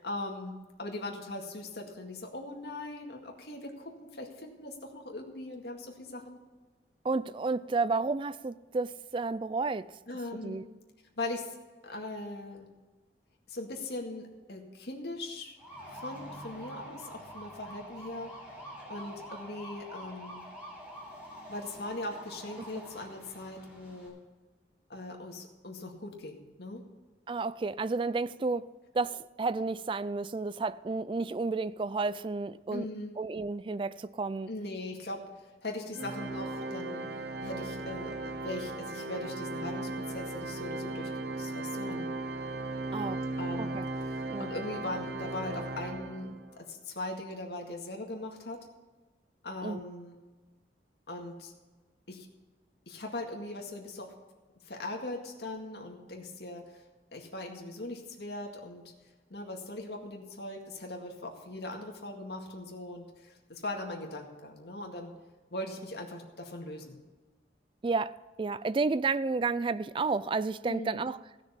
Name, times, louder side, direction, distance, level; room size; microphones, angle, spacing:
voice 1, 0.0-6.4 10.1-10.7 11.2-11.6 11.8-12.7 13.5-15.5 15.9-20.4 21.5-24.2 24.9-26.8 32.7-33.1 34.5-42.1 43.4-48.7 49.4-50.2 51.1-51.5 52.1-52.3 52.9-54.1 54.6-56.8 57.1-58.9 59.3-65.1 65.5-67.0 70.6-71.1, left 2 dB, 65° left, 2.0 m, -40 dB
voice 2, 7.0-9.9 10.4-10.6 27.3-28.7 28.9-32.9 33.2-34.5 42.9-43.3 43.6-43.9 44.3-44.5 49.6-49.8 67.8-71.2, right 3 dB, 30° right, 0.3 m, -31 dB
sound 1, 15.6-24.1, equal, 5° right, 3.7 m, -46 dB
Organ, 35.9-46.6, right 2 dB, 60° right, 0.7 m, -37 dB
15.5 x 6.4 x 6.9 m
head